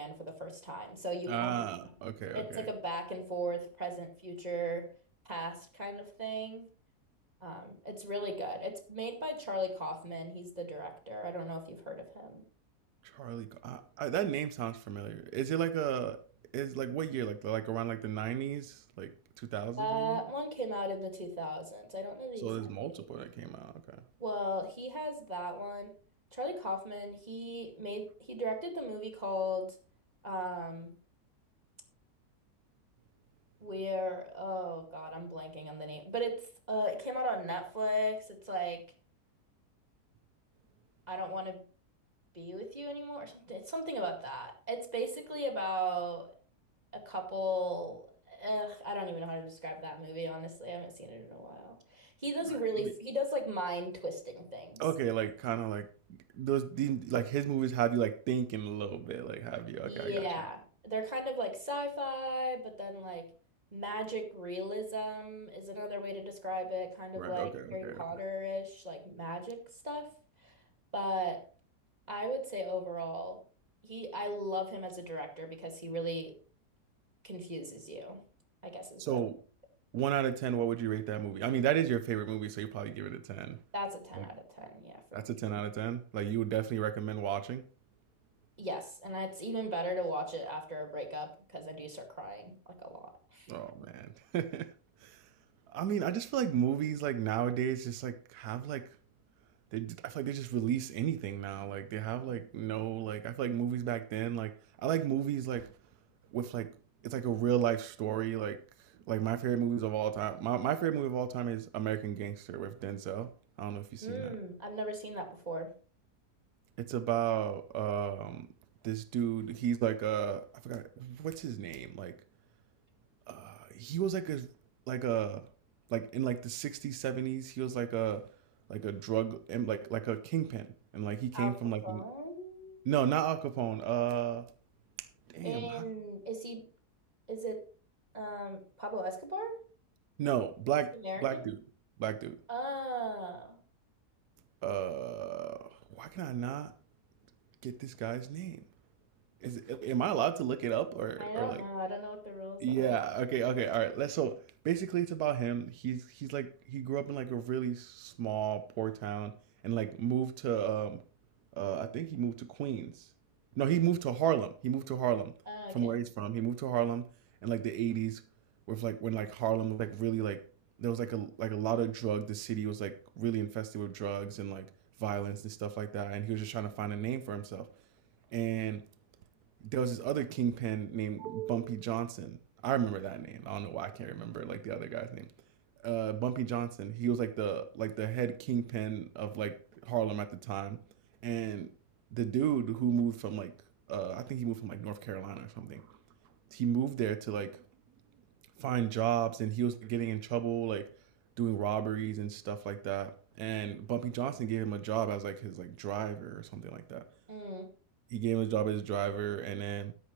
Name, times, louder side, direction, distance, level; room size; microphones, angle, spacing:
voice 1, 0.0-1.6 2.3-4.9 5.3-6.7 7.4-12.4 19.8-22.7 22.9-23.0 24.2-25.9 26.3-29.8 30.2-30.9 33.6-38.8 41.1-41.6 42.3-46.3 46.9-54.8 59.9-63.3 63.7-70.1 70.4-70.5 70.9-71.5 72.1-73.4 73.8-76.4 77.2-78.2 78.6-79.2 83.7-85.3 88.6-92.6 92.8-93.5 114.0-115.7 131.3-131.5 131.8-132.8 135.4-136.7 137.3-137.6 138.1-139.6 140.9-141.4 142.5-143.6 151.2-152.8 165.5-165.9 207.3-207.7, right 1 dB, 25° right, 2.2 m, -37 dB
voice 2, 1.3-2.7 13.0-16.2 16.5-20.2 22.4-24.0 54.8-55.9 56.4-60.2 67.2-68.0 79.0-79.4 79.9-83.6 84.2-84.3 85.1-87.6 93.5-94.7 95.0-95.2 95.7-98.9 99.7-105.7 106.3-106.7 107.0-108.6 109.1-113.3 113.6-114.4 116.8-118.5 118.8-122.1 123.3-124.5 124.9-125.5 125.9-128.3 128.7-130.7 130.9-132.0 132.8-134.5 135.3-135.9 140.2-140.9 141.2-141.6 142.0-142.4 144.6-146.7 147.6-148.6 149.4-151.6 152.6-159.4 159.6-161.0 161.6-163.1 163.6-165.3 165.7-167.1 167.4-168.2 168.7-170.4 170.8-174.7 175.0-177.7 178.3-178.9 179.7-185.3 185.8-190.8 191.2-191.7 192.1-193.5 193.9-196.0 196.5-197.6 198.6-200.9 201.4-207.0 208.1-209.9, right 10 dB, 75° right, 1.3 m, -33 dB
13.0 x 11.0 x 3.2 m
omnidirectional pair, 1.7 m